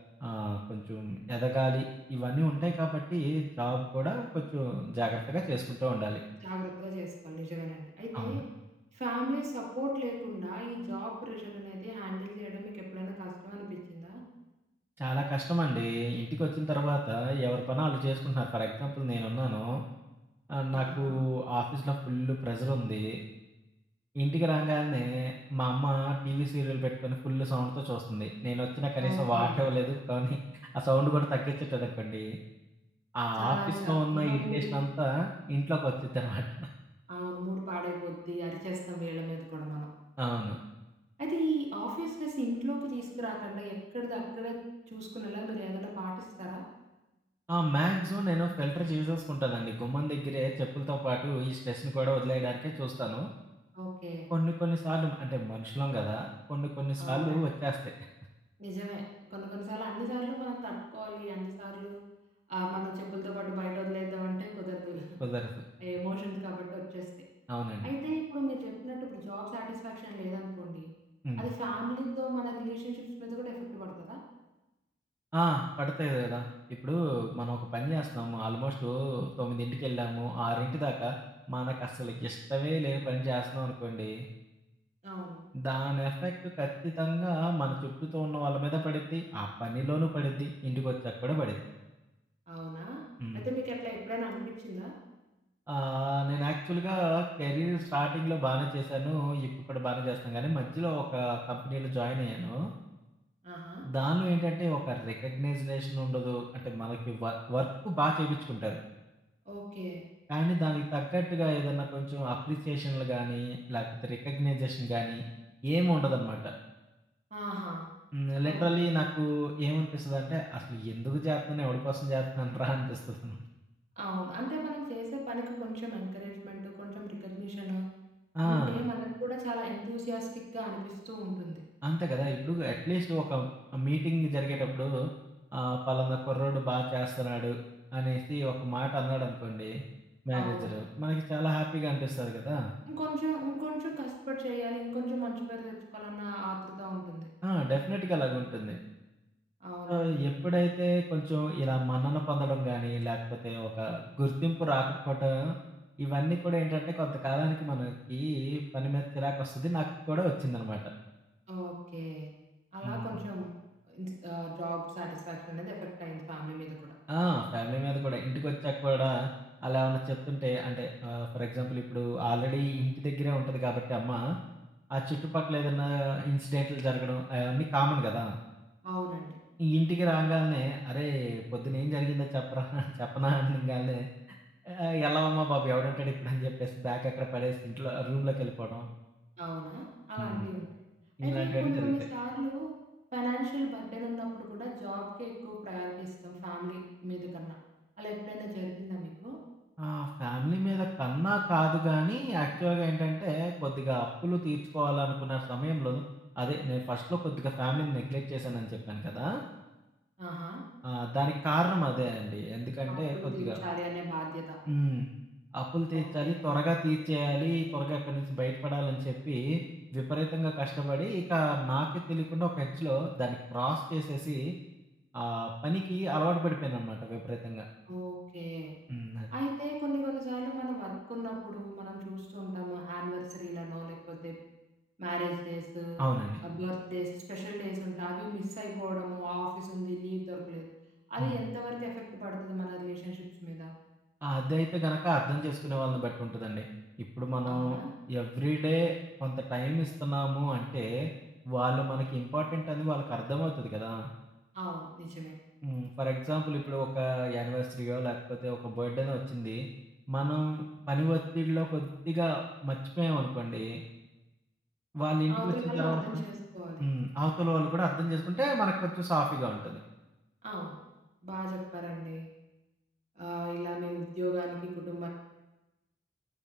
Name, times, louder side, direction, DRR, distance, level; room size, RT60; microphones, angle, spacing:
voice 1, 0.2-6.2 8.1-8.4 15.0-19.8 20.5-23.2 24.1-30.4 30.7-32.4 33.1-36.7 40.2-40.6 47.5-53.3 54.3-57.8 65.2-65.5 67.5-67.9 71.2-71.5 75.3-81.2 81.5-84.3 85.5-91.6 93.2-93.4 95.7-102.7 103.8-108.8 110.3-115.2 115.6-116.5 118.1-123.4 128.3-128.8 131.8-133.5 133.7-135.1 135.5-137.6 137.9-139.8 140.3-142.7 147.4-148.8 149.9-155.5 156.0-160.8 162.8-163.2 167.1-169.3 169.6-174.4 174.9-178.4 179.6-184.4 184.6-188.9 190.2-190.5 191.2-191.9 199.8-206.0 206.4-209.4 210.8-213.6 214.7-215.1 215.5-219.6 219.9-224.5 225.1-227.6 228.9-229.3 236.0-236.4 241.2-241.4 244.2-246.7 247.0-247.8 248.1-248.9 249.2-251.1 251.5-254.1 255.6-259.7 260.1-263.8 264.9-266.2 266.8-269.8, right 1 dB, 15° right, -1 dB, 0.5 m, -31 dB
voice 2, 6.4-8.4 8.9-14.2 20.7-21.2 29.0-29.6 33.4-34.7 37.1-39.9 41.2-46.6 53.7-54.3 57.0-57.5 58.6-59.0 59.3-62.0 62.5-65.2 65.8-67.1 67.8-70.9 71.4-74.2 85.0-85.5 92.5-93.1 93.3-94.9 103.4-103.8 109.4-110.0 117.3-117.9 118.4-118.9 124.0-127.9 128.4-131.6 140.3-140.7 142.9-147.3 149.6-150.2 161.5-162.3 162.7-163.5 163.9-166.9 178.8-179.4 189.4-190.7 191.2-192.7 193.1-197.5 198.0-199.4 210.2-210.6 212.9-214.6 215.9-216.4 227.9-228.7 229.3-234.4 235.0-236.0 236.4-240.7 241.1-243.7 247.4-247.9 254.5-255.3 265.3-266.8 270.4-270.8 271.2-272.2 273.1-275.1, right 1 dB, 40° right, -2 dB, 1.6 m, -37 dB
11.5 x 8.8 x 2.5 m, 0.99 s
head